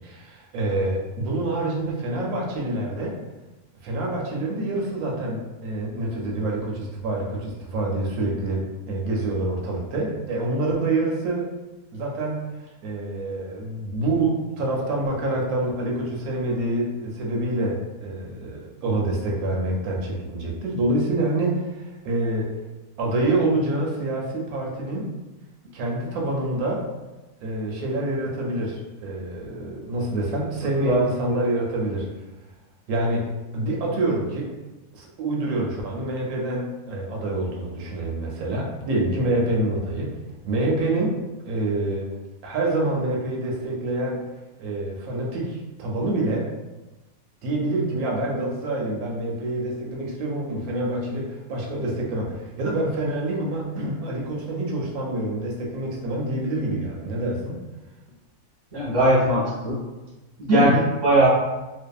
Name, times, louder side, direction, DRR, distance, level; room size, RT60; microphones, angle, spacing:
voice 1, 0.0-3.2 3.8-11.5 11.9-12.4 12.8-22.5 23.0-25.2 25.7-26.9 27.4-32.1 32.9-33.3 33.5-34.5 34.9-40.1 40.5-42.1 42.4-44.2 44.6-46.5 47.4-57.6 60.5-60.7, right 1 dB, 85° right, -2 dB, 1.1 m, -26 dB
voice 2, 58.7-59.8 60.4-61.3, right 2 dB, 20° right, -8 dB, 0.8 m, -20 dB
2.6 x 2.3 x 2.2 m, 1.1 s
omnidirectional pair, 1.5 m